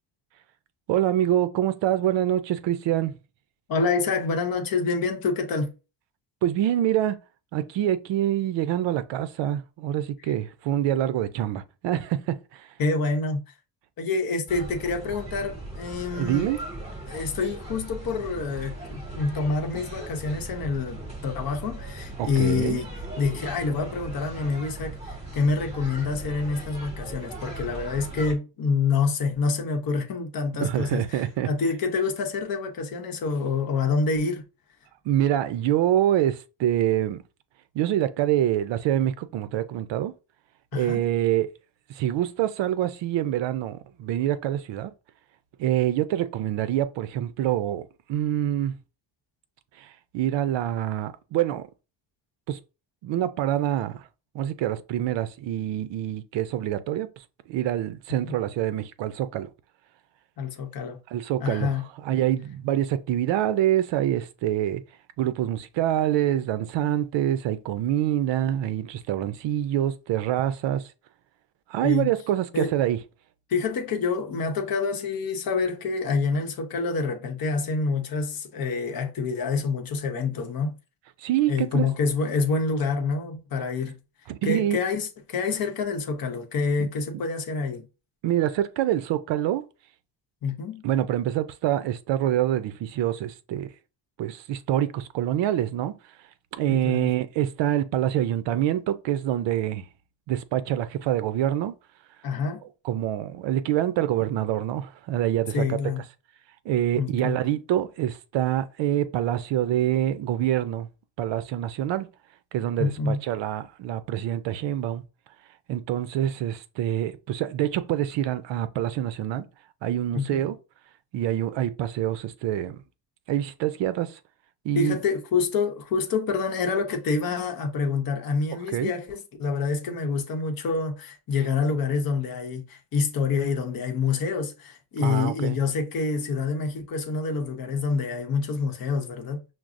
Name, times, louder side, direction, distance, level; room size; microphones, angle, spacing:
voice 1, 0.9-3.1 6.4-7.2 7.5-12.7 16.1-16.6 22.2-22.8 30.6-31.5 35.0-37.2 37.7-40.1 40.7-41.5 41.9-44.9 45.6-48.7 49.8-51.7 52.5-52.6 53.0-54.1 54.3-59.5 61.1-64.8 65.2-70.9 71.7-73.0 81.2-81.9 84.3-84.8 86.8-86.9 88.2-89.7 90.8-93.7 94.2-96.0 96.5-99.9 100.3-101.7 102.8-105.8 106.7-110.9 111.2-112.1 112.5-115.0 115.7-119.5 119.8-120.6 121.1-122.8 123.3-124.2 124.6-125.0 128.7-128.9 135.0-135.6, right 12 dB, 65° right, 0.5 m, -26 dB
voice 2, 3.7-5.7 12.8-13.4 14.0-16.5 17.1-34.4 40.7-41.0 58.2-58.4 60.4-61.0 61.4-61.8 71.8-72.1 72.5-72.7 73.5-80.8 81.5-84.0 84.4-87.9 90.4-90.8 96.7-97.1 102.2-102.6 105.5-106.0 107.0-107.4 112.8-113.2 120.1-120.4 124.7-139.4, left 4 dB, 45° left, 0.8 m, -27 dB
sound 1, 14.5-28.3, right 2 dB, 15° right, 1.6 m, -38 dB
5.9 x 2.0 x 2.5 m
cardioid pair, 145°, 48 cm